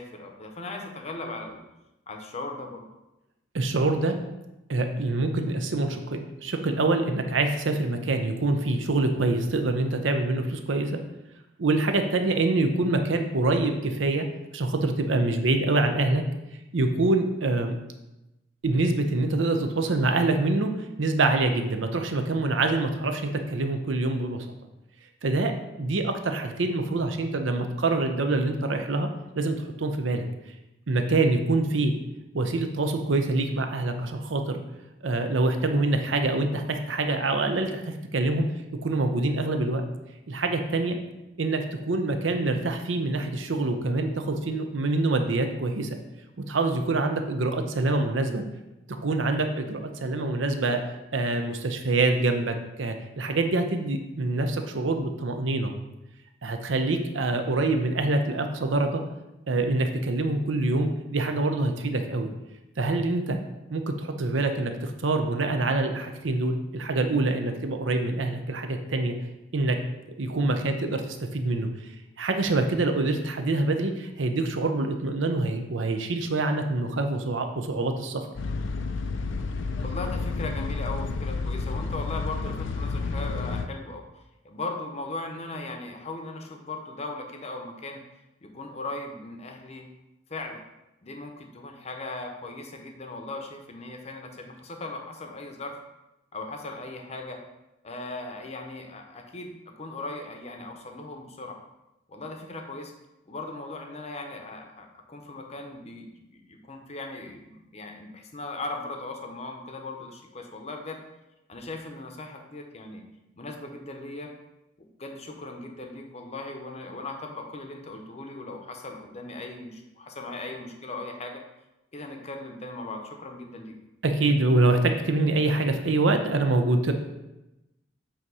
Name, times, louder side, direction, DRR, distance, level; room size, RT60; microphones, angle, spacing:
voice 1, 0.0-1.6 2.1-2.9 79.8-84.0 84.4-88.0 88.4-89.9 90.3-90.6 91.0-95.7 96.3-97.4 97.8-101.6 102.1-102.9 103.3-111.0 111.5-113.0 113.4-114.3 114.8-121.4 121.9-123.8, left 2 dB, 35° left, 3 dB, 0.7 m, -38 dB
voice 2, 3.5-4.2 4.7-11.0 11.6-14.3 14.5-16.2 16.7-17.8 18.6-20.7 21.0-24.5 25.2-29.1 29.3-30.3 30.9-31.9 32.3-34.6 35.0-38.5 38.8-39.8 40.3-41.0 41.4-45.9 46.5-48.4 49.0-50.8 51.1-55.7 56.4-59.0 59.5-62.3 62.8-63.4 63.7-69.2 69.5-69.8 70.2-71.7 72.2-78.2 124.0-126.9, right 2 dB, 80° right, 5 dB, 0.7 m, -25 dB
sound 1, 78.4-83.7, left 4 dB, 80° left, 0.5 m, -30 dB
7.8 x 2.9 x 4.7 m, 0.96 s
head